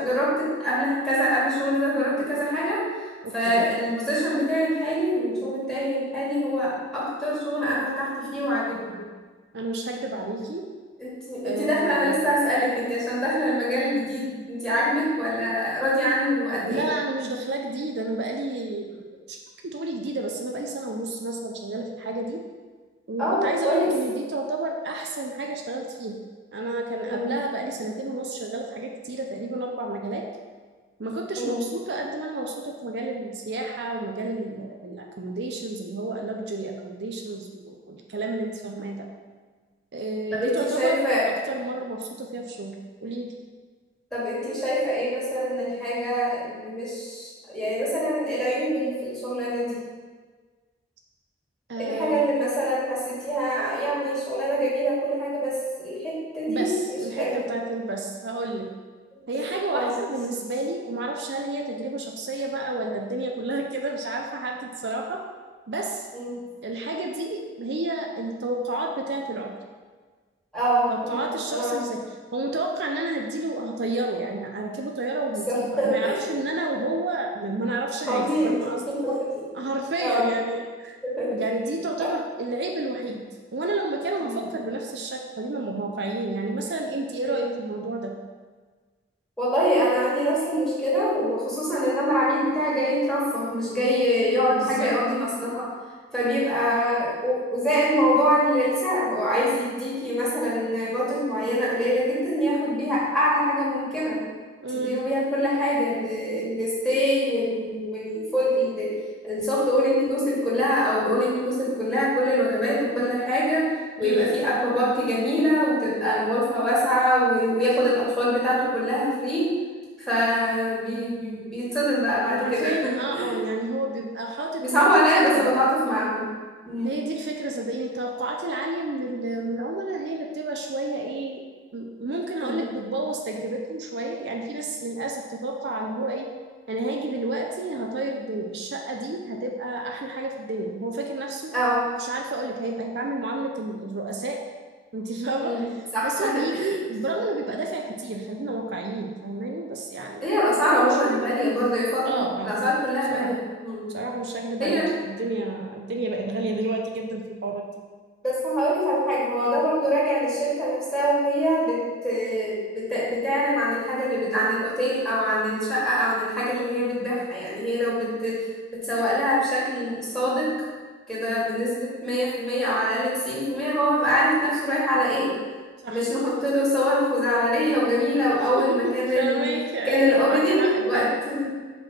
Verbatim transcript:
جربت قبل كذا قبل الشغل ده جربت كذا حاجة. اوكي. فالبوزيشن بتاعي الحالي والشغل بتاعي الحالي هو اكتر شغل انا ارتحت فيه وعجبني. انا مش هكدب عليكي. انت انت داخله، انا لسه هسألك، انت عشان داخله المجال الجديد انت عاجبك ولا راضيه عنه قد لا لا، ايه؟ انا مش داخلاه جديد، انا بقالي مش ممكن تقولي جديده، بس انا بقالي سنه ونص مثلا شغاله في الحاجه دي. وكنت اه عايزه اقول لك ان كويس. دي تعتبر احسن حاجه اشتغلت فيها. انا كان قبلها بقالي سنتين ونص شغاله في حاجات كتيره، تقريبا اربع مجالات. ما كنتش مم. مبسوطه قد ما انا مبسوطه في مجال السياحه ومجال الاكوموديشنز اللي هو اللكجري اكوموديشنز والكلام اللي انت فاهماه ده. آه، طب دي انت تعتبر شايفه اكتر مره مبسوطه فيها في شغلي. قولي لي. طب انت شايفه ايه مثلا الحاجه اللي مش، يعني مثلا العيوب اللي في الشغلانه دي، الحاجه اللي آه، مثلا حسيتيها يعني شغلانه جميله كل حاجه بس الحته دي بس مش الحته حلوه؟ بتاعت البس هقول لك، هي حاجه واحده كويس. بالنسبه لي، ومعرفش هل هي تجربه شخصيه بقى ولا الدنيا كلها كده، مش عارفه احدد صراحه. بس مم. الحاجه دي هي التوقعات بتاعت العملاء، اه توقعات الشخص اه نفسه. هو متوقع ان انا هديله هطيره، يعني اركبه طياره وهديله، بالظبط. ما يعرفش ان انا وهو ما نعرفش حاجه، فاهمه خطير قصدي؟ خطير. حرفيا اه يعني. يعني دي تعتبر العيب الوحيد، وانا لو مكانه مم. هفكر بنفس الشكل. خلينا واقعيين، يعني مثلا انت ايه رايك في الموضوع ده؟ والله انا عندي نفس المشكله، وخصوصا ان انا العميل بتاعي جاي يترفه مش جاي يقعد حاجه بالظبط. يقضي مصلحه. فبيبقى و- وزائد موضوع السعر، هو عايز يديكي مثلا بادجت معينه قليله جدا ياخد بيها اعلى حاجه ممكنه، تديله امم. بيها كل حاجه، الستاي والفول، السوفت اول انكلوسيف كلها او الاول انكلوسيف كلها، كل الوجبات وكل حاجه، ويبقى امم. في اكوا بارك جميله، وتبقى الغرفه واسعه، و- وياخد الاطفال بتاعته كلها فري. فبيتصدم بقى بعد كده. حرفيا اه اه يعني هو بيبقى حاطط بيصعبوا عليا بس نقطة. بتعاطف معاهم. مم. هي دي الفكرة، صدقيني التوقعات العالية من ال- من العملاء هي اللي بتبقى شوية ايه، م- ممكن هقولك مم. بتبوظ تجربتهم شوية. يعني في ناس للأسف تتوقع اللي هو ايه، أنا هاجي دلوقتي هطير الدنيا، الشقة دي هتبقى أحلى حاجة في الدنيا. هو فاكر نفسه، اه. مش عارفة أقولك، هيبقى يتعامل معاملة ال- الرؤساء. انت فاهمة؟ مم. صح. بس هو بيجي برغم انه بيبقى دافع كتير، خلينا واقعيين فاهماني، بس يعني هي الاسعار مش عموما غاليه برضه، يفضل اه اه الاسعار اه كلها بصراحة. غاليه. مم. بصراحة مش هكدب عليكي، هي الدنيا الدنيا بقت غالية دلوقتي جدا في الحوارات دي. بس هقولك على حاجة، هو ده برضه راجع للشركة نفسها، وهي بت... بت... بتعلن عن الحاجة اللي بت... عن الأوتيل أو عن الشقة أو عن الحاجة اللي هي بتبيعها. يعني هي لو بت... بتسوق لها بشكل صادق كده بنسبة مية في المية أو على الأقل تسعين في المية، هو بيبقى عارف نفسه رايح على ايه. مش صح. نحط له صور خزعبلية وجميلة، وأول ما كان ال... فاهمك، كان ايوه معاكي الأوبننج حق بجد. وقت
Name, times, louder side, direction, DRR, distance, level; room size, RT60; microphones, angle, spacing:
voice 1, 0.0-3.1 3.3-9.0 11.0-16.9 23.2-23.9 27.1-27.3 31.4-31.6 40.3-41.3 44.1-49.8 51.8-57.5 59.7-59.9 66.1-66.4 70.5-71.8 75.5-76.2 78.1-78.6 78.9-79.4 80.0-80.3 81.0-81.4 82.0-82.1 84.2-84.5 87.3-87.5 89.4-95.7 96.1-104.2 104.7-109.0 109.2-113.7 114.0-119.5 120.0-123.3 124.6-126.2 126.7-126.9 132.4-132.6 141.5-141.8 145.4-145.6 145.9-146.8 150.2-153.9 154.6-154.9 158.2-168.4 168.7-170.5 171.1-175.3 175.9-179.5 179.9-181.5, equal, 5° left, -9 dB, 2.2 m, -24 dB
voice 2, 3.2-3.7 9.5-10.7 11.4-12.2 16.6-22.4 23.1-26.2 26.5-30.3 31.0-39.1 39.9-41.1 41.5-43.3 51.7-52.2 56.5-58.7 59.3-65.2 65.7-66.1 66.6-69.6 70.9-72.0 72.3-78.8 79.5-81.0 81.3-83.2 83.5-88.2 94.5-94.9 96.2-96.5 104.6-105.0 114.0-114.3 122.3-125.5 126.8-131.4 131.7-136.3 136.7-141.6 142.0-144.4 144.9-145.7 146.0-150.3 150.6-151.3 152.0-152.6 153.1-153.4 153.9-157.7 175.8-176.0 178.3-181.1, right 2 dB, 65° right, 2 dB, 0.6 m, -30 dB
5.2 x 4.5 x 5.9 m, 1.4 s
head